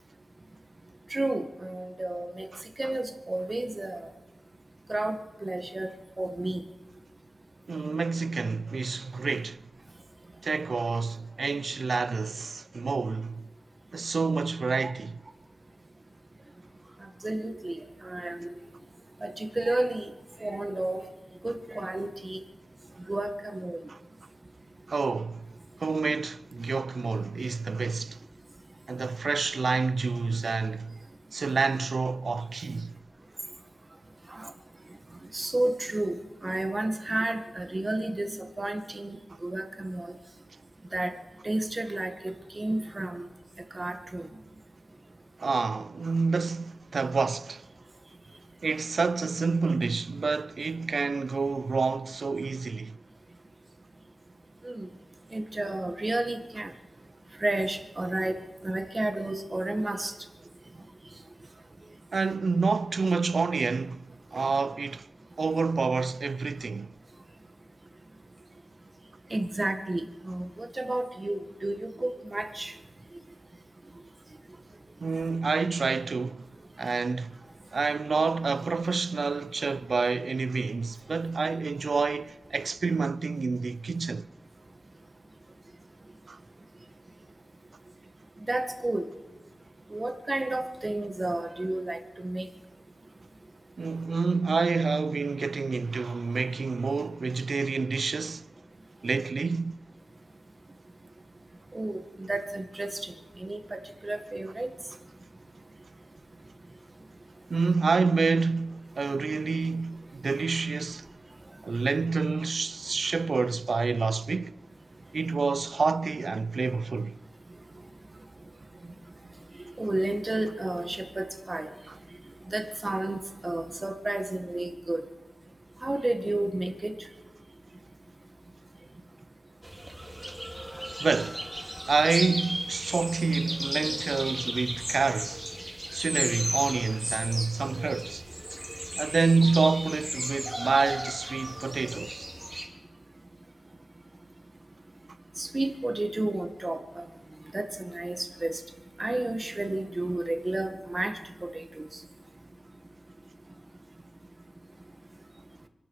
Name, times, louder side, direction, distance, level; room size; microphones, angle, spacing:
voice 1, 1.1-2.5 2.8-4.0 4.9-5.2 5.4-5.9 6.2-6.6 14.8-14.9 17.2-17.7 18.0-18.5 19.2-20.1 20.4-21.0 21.4-22.4 23.1-23.8 34.4-34.5 35.3-36.2 36.4-38.3 38.6-39.2 39.4-40.1 40.9-41.1 41.4-43.2 43.7-44.3 54.6-54.9 55.3-56.7 57.4-60.1 69.3-72.7 88.5-89.1 89.9-92.5 101.7-102.0 102.3-102.9 103.4-104.7 119.8-121.7 122.5-125.0 125.8-126.9 145.4-147.0 147.5-148.6 149.0-151.8, right 2 dB, 35° right, 1.7 m, -31 dB
voice 2, 7.7-9.6 10.4-13.5 13.9-15.2 23.9-24.0 24.9-25.5 25.8-28.2 28.9-31.0 31.3-33.0 45.4-47.6 48.6-53.0 62.1-65.1 65.4-66.9 75.0-76.5 76.8-77.4 77.7-84.3 86.3-86.4 93.8-98.5 99.0-99.8 107.5-111.1 111.6-114.6 115.1-117.2 121.9-122.0 131.0-131.5 131.9-135.5 135.9-138.3 139.0-142.3, right 4 dB, 70° right, 0.5 m, -28 dB
sound 1, 129.6-142.7, right 1 dB, 10° right, 2.5 m, -35 dB
25.0 x 11.5 x 4.9 m
wide cardioid pair, 70°, 0 cm